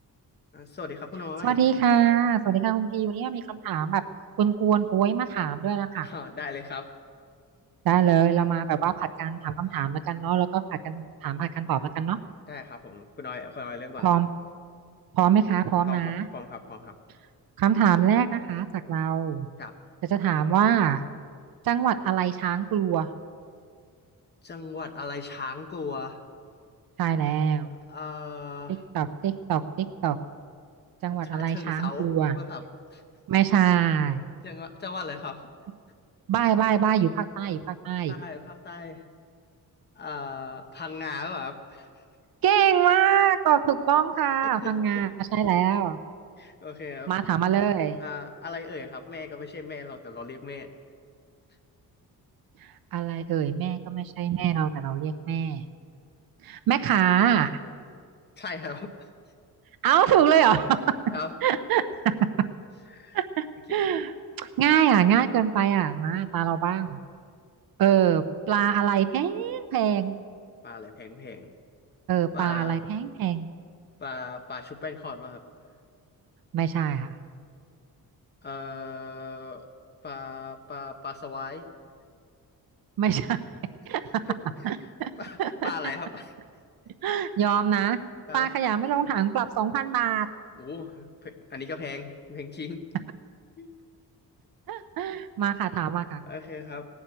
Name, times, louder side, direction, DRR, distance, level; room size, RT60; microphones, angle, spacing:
voice 1, 0.5-1.6 6.0-6.9 9.6-9.8 12.5-14.2 15.9-16.9 19.6-19.7 24.4-26.2 27.9-28.8 31.2-32.6 32.9-33.0 34.4-35.5 37.8-39.0 40.0-41.9 44.6-45.0 46.4-47.1 48.0-50.7 58.4-59.1 61.1-61.3 62.9-63.2 63.7-63.8 66.1-66.3 70.6-71.5 72.3-72.8 74.0-75.4 78.4-79.6 80.0-81.7 84.2-84.9 85.2-86.3 88.3-88.5 90.6-92.8 93.6-93.7 95.6-95.7 96.3-96.9, left 4 dB, 25° left, 6 dB, 1.0 m, -38 dB
voice 2, 1.4-4.0 4.4-6.1 7.8-12.2 14.0-14.3 15.1-16.2 17.6-19.5 20.1-21.1 21.6-23.1 27.0-27.7 28.9-30.2 31.0-32.4 33.3-34.2 36.3-38.2 42.4-46.0 47.1-48.0 52.9-55.6 56.4-57.5 59.8-60.8 61.4-62.1 63.1-64.1 64.4-67.0 67.8-70.1 72.1-73.5 76.5-77.1 83.0-83.4 83.9-84.2 84.6-85.1 85.4-85.7 87.0-88.0 88.3-90.3 94.7-96.2, right 9 dB, 65° right, 12 dB, 0.7 m, -24 dB
17.5 x 7.2 x 9.0 m, 2.2 s
wide cardioid pair, 175°, 38 cm